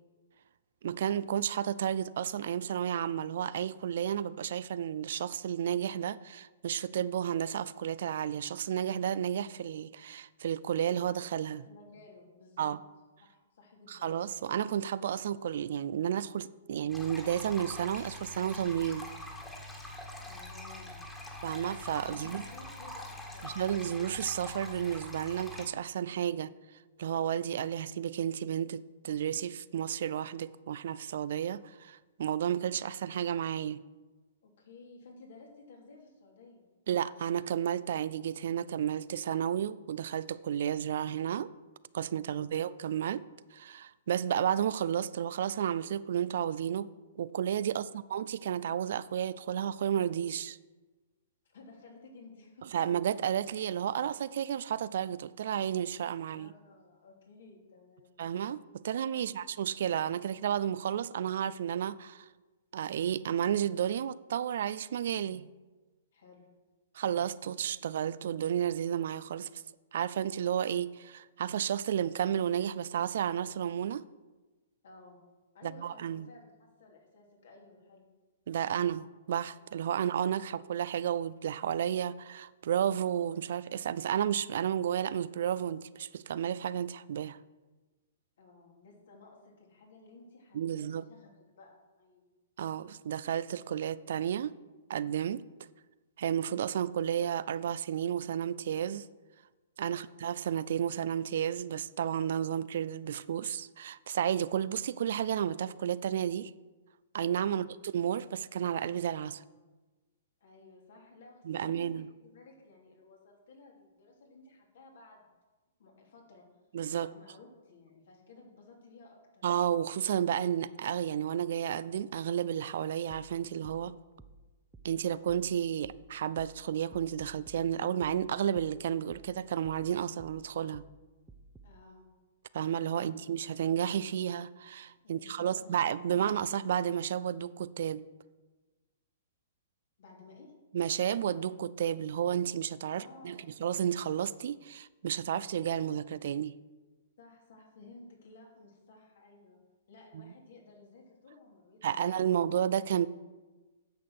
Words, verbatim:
ما كان ما كنتش حاطه تارجت اصلا ايام ثانويه عامه، اللي هو اي كليه انا ببقى شايفه ان الشخص الناجح ده مش في طب وهندسه او في الكليات العاليه، الشخص الناجح ده ناجح في ال... في الكليه اللي هو دخلها. في مجاله اه. بالظبط، صح صح جدا. خلاص، وانا كنت حابه اصلا كل يعني ان انا ادخل، يعني من بدايه من ثانوي ادخل ثانوي تمريض. اه. فاهمه؟ فدي عشان ظروف السفر بالنسبه لنا ما كانتش احسن حاجه، اللي هو والدي قال لي هسيبك انتي بنت تدرسي في مصر لوحدك واحنا في السعوديه. الموضوع ما كانش احسن حاجه معايا. اوكي، فانتي درستي تغذية في السعودية؟ لا، انا كملت عادي، جيت هنا كملت ثانوي ودخلت كلية زراعة هنا، قسم تغذية وكملت. بس بقى بعد ما خلصت اللي هو خلاص انا عملت لكم اللي انتوا عاوزينه، والكلية دي اصلا مامتي كانت عاوزة اخويا يدخلها واخويا مرضيش. فدخلتك انتي. فما جت قالت لي اللي هو انا اصلا كده كده مش حاطة تارجت، قلت لها عادي مش فارقة معايا. اه اوكي تمام. فاهمة؟ قلت لها ماشي مش مشكلة، انا كده كده بعد ما اخلص انا هعرف ان انا آه، ايه امانج الدنيا واتطور عادي في مجالي. حلو. خلصت واشتغلت والدنيا لذيذة معايا خالص، بس عارفة انت اللي هو ايه، عارفة الشخص اللي مكمل وناجح بس عاصي على نفسه ليمونة. اه ده ايوه هو ايوه انا. فعلا حاسة احساسك، ايوه حلو. ده انا بحت اللي هو انا اه ناجحة في كل حاجة واللي حواليا برافو ومش عارف ايه، بس انا مش، انا من جوايا لا مش برافو، انت مش بتكملي في حاجة انت حباها. اه لسه ناقصك الحاجة اللي انتي حباها دي، بالظبط. شغفك بقى، ايوه. اه دخلت الكلية التانية، قدمت. هي المفروض اصلا كلية اربع سنين وسنة امتياز، انا خدتها في سنتين وسنه امتياز، بس طبعا ده نظام كريدت بفلوس. بس عادي، كل بصي كل حاجه انا عملتها في الكليه التانية دي، اي نعم انا دقت المور بس كان على قلبي زي العسل. ايوه صح، لا وخصوصا ان انتي بامانه. خدي بالك يعني وصلت لها الدراسة اللي انتي حباها بعد م- فترة، بالظبط. فاتعودتي يعني، فعشان كده اتبسطتي بيها اكتر. اه وخصوصا بقى ان أغ- يعني وانا جايه اقدم اغلب اللي حواليا عارفه انت اللي هو، انت لو كنتي حابه تدخليها كنتي دخلتيها من الاول، مع ان اغلب اللي كانوا بيقولوا كده كانوا معارضين اصلا ان ادخلها. اه. فاهمه؟ اللي هو انت مش هتنجحي فيها، انت خلاص بالظبط. بع- بمعنى اصح بعد ما شاب ودوك كتاب. بعد ما ايه؟ مشاب ودوك كتاب، اللي هو انت مش هتعرفي تذاكري، اه خلاص انت خلصتي، مش هتعرفي ترجعي المذاكرة تاني. صح صح فهمتك، لا مش صح، ايوه لا الواحد يقدر يذاكر طول عمره، يقدر فانا يكمل. الموضوع ده كان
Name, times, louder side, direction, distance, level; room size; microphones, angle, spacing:
voice 1, 0.8-11.7 12.6-12.8 13.9-19.1 21.4-22.4 23.4-26.5 27.0-33.8 36.9-41.5 41.9-43.3 43.5-46.9 47.2-50.6 52.7-56.5 58.2-62.3 62.7-65.5 66.9-69.6 69.9-74.0 75.6-76.3 78.5-87.4 90.5-91.0 92.6-94.5 94.9-95.4 96.2-99.1 99.8-106.5 107.1-109.4 111.5-112.1 116.7-117.1 119.4-124.0 124.8-130.8 132.5-138.0 140.7-146.5 150.1-150.3 151.8-153.1, right 9 dB, 65° right, 0.4 m, -32 dB
voice 2, 11.6-12.7 13.2-14.2 20.2-21.1 22.0-23.7 26.3-26.5 34.4-36.6 47.7-47.9 51.4-52.7 56.2-58.1 59.1-59.5 66.1-66.5 74.8-75.2 75.5-78.1 78.6-78.8 88.4-92.3 99.8-100.2 110.4-115.2 115.8-116.5 116.9-119.4 131.6-132.1 135.0-135.8 136.1-136.3 140.0-140.6 142.9-143.5 147.2-149.6 149.9-152.5, left 3 dB, 70° left, 2.9 m, -55 dB
sound 1, 16.9-25.7, left 1 dB, 5° left, 1.7 m, -44 dB
sound 2, 123.1-131.8, right 3 dB, 10° right, 0.7 m, -56 dB
9.6 x 6.6 x 6.0 m
hypercardioid pair, 140°, 0 cm